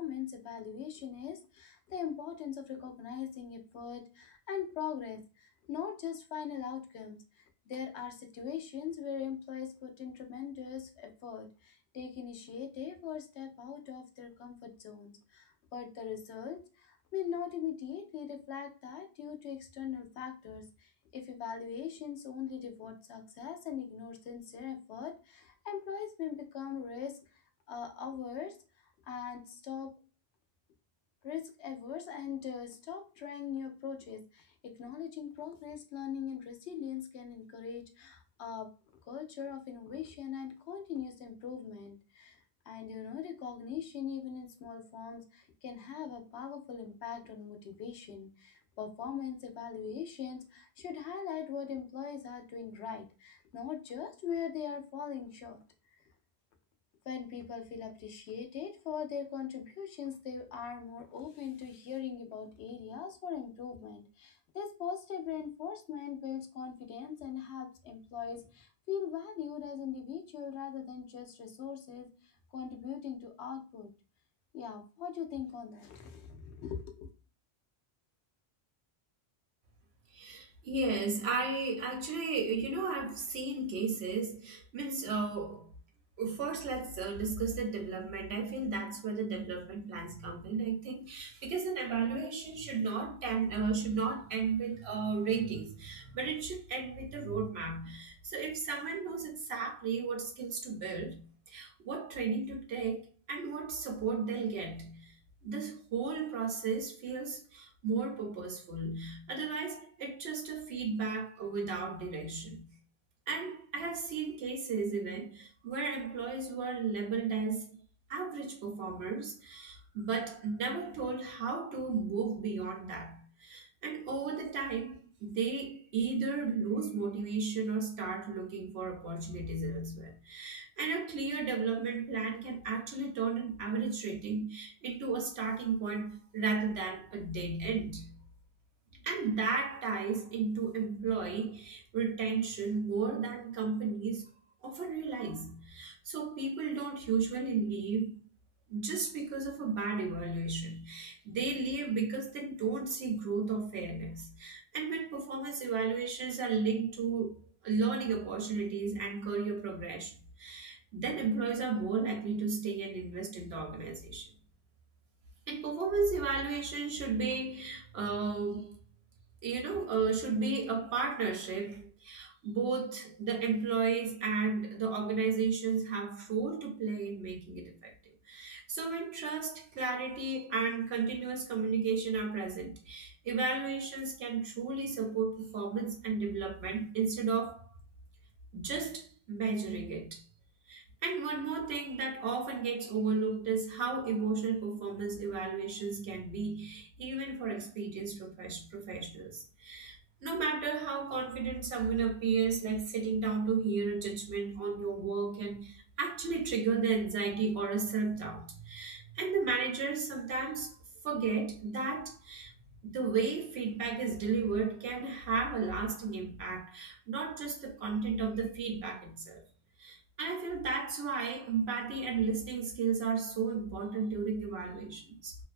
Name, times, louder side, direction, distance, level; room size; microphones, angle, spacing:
voice 1, 0.0-27.2 27.7-28.6 29.1-29.9 31.2-38.7 39.0-55.6 57.1-72.1 72.5-73.9 74.5-77.1, left 8 dB, 85° left, 0.9 m, -41 dB
voice 2, 80.1-85.7 86.2-105.1 105.4-112.7 113.3-117.8 118.1-138.2 139.0-144.3 144.6-148.1 148.7-164.3 165.5-168.8 169.4-177.9 178.3-187.7 188.5-190.2 190.7-210.8 211.0-212.5 212.8-219.4 219.8-225.4, right 5 dB, 75° right, 1.0 m, -34 dB
2.5 x 2.2 x 2.4 m
omnidirectional pair, 1.1 m